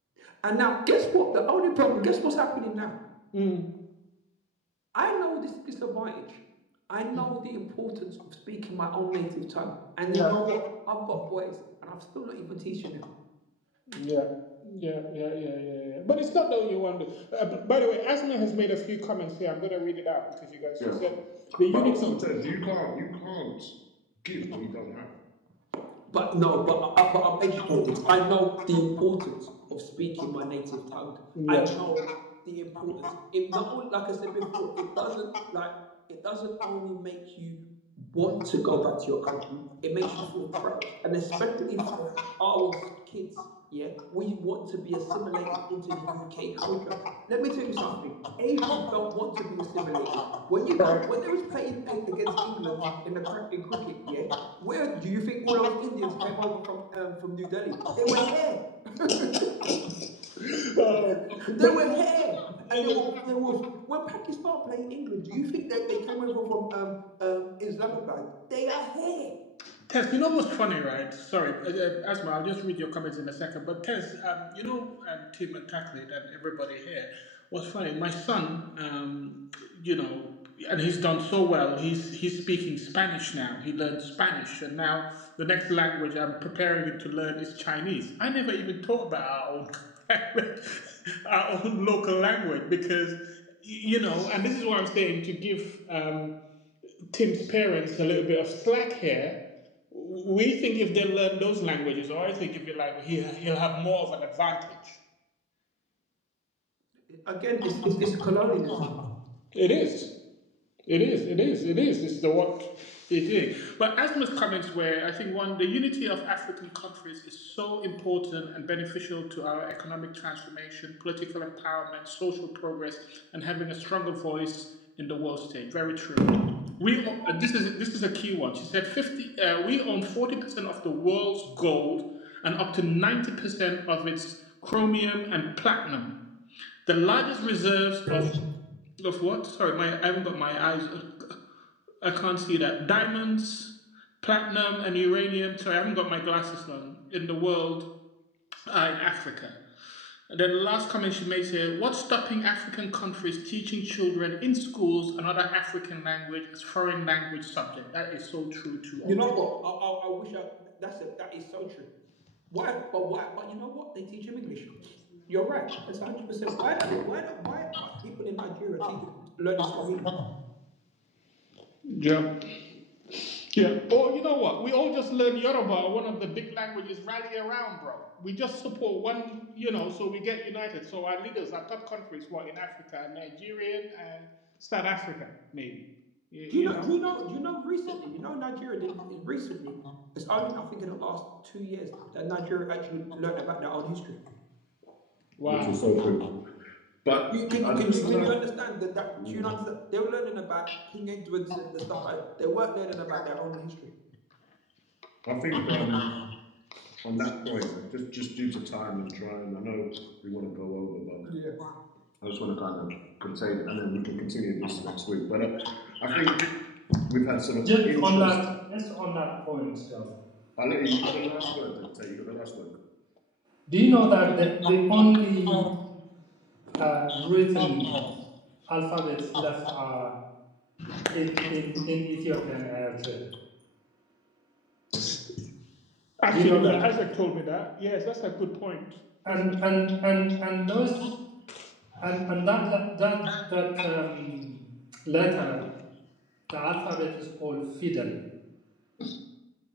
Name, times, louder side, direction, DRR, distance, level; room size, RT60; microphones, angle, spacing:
voice 1, 0.2-2.9 4.9-6.4 6.9-8.2 8.5-10.6 10.9-11.5 11.8-13.0 13.9-14.0 25.8-29.4 29.7-31.1 31.5-32.0 32.5-35.7 36.1-37.5 38.0-40.4 41.0-42.1 42.4-42.8 43.1-43.3 43.7-46.8 47.3-48.1 48.4-50.1 50.5-52.8 53.0-53.8 54.0-54.2 54.6-58.5 58.8-59.3 60.8-60.9 61.4-62.4 62.7-63.6 63.9-66.9 67.2-68.2 68.5-69.3 107.3-108.9 126.2-126.5 138.1-138.2 159.0-160.5 160.8-161.7 162.5-164.9 165.3-169.0 169.4-170.1 186.5-189.7 190.2-191.2 191.5-191.9 192.1-194.1 197.3-200.7 200.9-203.7 206.7-206.9 211.2-211.5 226.6-226.8, right 3 dB, 80° right, 5 dB, 0.7 m, -29 dB
voice 2, 3.3-3.7 7.1-7.3 10.1-10.6 13.9-14.3 14.6-21.1 21.6-22.1 30.2-30.3 31.3-31.7 32.1-32.2 32.7-33.1 34.5-34.6 40.0-40.3 40.5-40.6 41.3-41.4 41.8-41.9 42.2-42.3 45.1-45.2 45.4-45.6 45.9-46.2 46.6-47.0 47.8-47.9 48.2-48.3 48.6-48.8 49.8-50.4 50.8-51.0 51.9-52.0 52.6-52.9 53.2-53.3 53.7-53.8 54.1-54.2 55.5-55.6 56.2-56.3 57.8-58.3 59.1-59.2 59.6-61.2 61.5-61.9 62.7-63.1 68.7-68.8 69.6-80.3 80.6-89.7 90.1-96.3 96.8-99.4 99.9-105.0 107.8-107.9 108.7-109.1 109.5-110.1 110.9-124.7 125.0-126.2 126.8-134.4 134.6-136.1 136.5-138.4 139.0-141.7 142.0-147.9 148.7-159.2 165.1-165.2 167.7-167.8 168.8-168.9 169.6-169.7 170.1-170.3 171.8-184.2 184.6-185.3 185.5-185.8 186.3-186.9 188.9-189.0 195.4-196.1 198.0-198.1 199.4-199.5 200.7-200.8 201.9-202.0 203.1-203.2 205.5-206.2 206.9-207.1 211.6-211.7 213.7-213.8 214.6-215.0 216.0-216.5 216.9-217.0 220.8-221.5 224.6-225.0 225.5-225.7 227.1-227.3 227.6-228.1 229.3-229.5 230.8-231.1 231.4-231.9 234.9-235.5 236.2-238.9 239.3-239.5 240.7-241.1 241.5-241.7 242.0-242.2 243.2-243.4 243.8-243.9 249.0-249.2, left 2 dB, 35° left, 7 dB, 0.4 m, -29 dB
voice 3, 21.7-23.7 24.2-25.1 195.4-196.2 196.6-196.8 197.0-197.3 197.6-198.3 199.2-199.4 205.3-206.0 207.0-209.9 210.2-211.2 212.2-212.9 213.2-216.3 217.1-218.3 220.6-222.7, left 1 dB, 50° left, 3 dB, 0.8 m, -30 dB
voice 4, 217.6-218.4 218.7-220.1 223.7-225.6 226.8-227.9 228.7-230.1 231.1-233.2 236.3-236.8 239.2-241.0 241.9-243.2 243.5-244.6 245.0-245.6 246.5-248.1, right 1 dB, 25° right, -2 dB, 1.2 m, -25 dB
6.2 x 3.3 x 5.4 m, 0.94 s
head